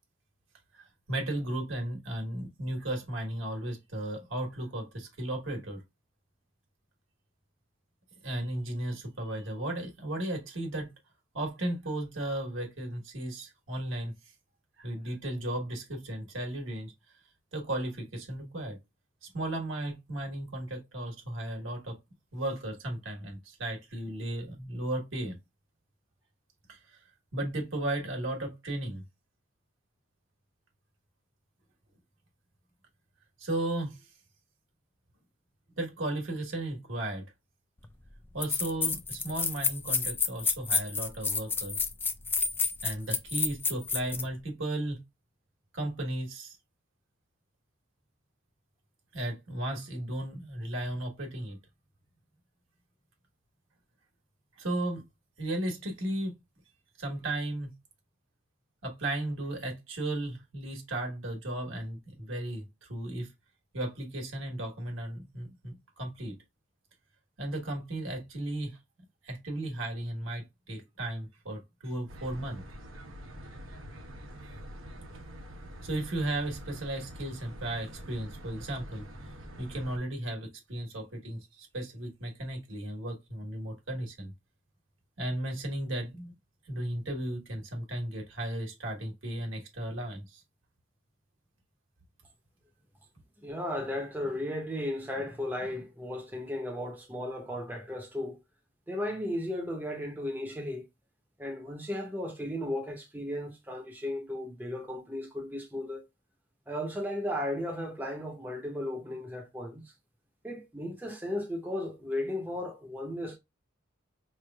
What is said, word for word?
Metal Group and, and Newcastle Mining are always the outlook of the skilled operator and engineer supervisor. What what is actually that often post the vacancies online with detailed job description, salary range, the qualification required. Smaller mi- mining contractor also hire a lot of workers sometimes and slightly lay, lower pay, but they provide a lot of training. So that qualification is required. Also, small mining contractors also hire a lot of workers, and the key is to apply multiple companies at once. You don't rely on operating it. So realistically, sometime applying to actually start the job and vary through if your application and document are mm, mm, complete, and the company is actually actively hiring and might take time for two or four months. So if you have specialized skills and prior experience, for example, you can already have experience operating specific mechanically and working on remote condition. And mentioning that during interview can sometimes get higher starting pay and extra allowance. Yeah, that's a really insightful. I was thinking about smaller contractors too. They might be easier to get into initially, and once you have the Australian work experience, transitioning to bigger companies could be smoother. I also like the idea of applying of multiple openings at once. It makes a sense because waiting for one is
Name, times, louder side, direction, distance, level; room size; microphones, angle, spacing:
voice 1, 0.7-5.8 8.2-10.9 11.3-14.1 14.8-16.9 17.5-18.8 19.2-22.0 22.3-25.4 26.7-27.0 27.3-29.0 33.4-34.0 35.8-37.3 38.3-41.8 42.8-45.0 45.7-46.6 49.1-51.6 54.6-55.0 55.4-56.3 57.0-57.7 58.8-63.3 63.7-66.4 67.4-68.8 69.2-72.6 75.8-79.1 79.6-84.3 85.2-86.3 86.7-90.4, right 1 dB, 70° right, 1.3 m, -35 dB
sound 1, 37.8-37.9 38.4-44.3, left 4 dB, 10° left, 0.3 m, -29 dB
sound 2, 72.1-80.0, equal, 85° right, 1.0 m, -46 dB
voice 2, 93.4-98.4 98.9-100.9 101.4-106.0 106.7-109.9 110.4-113.4, left 1 dB, 10° right, 0.7 m, -35 dB
4.9 x 3.1 x 2.3 m
head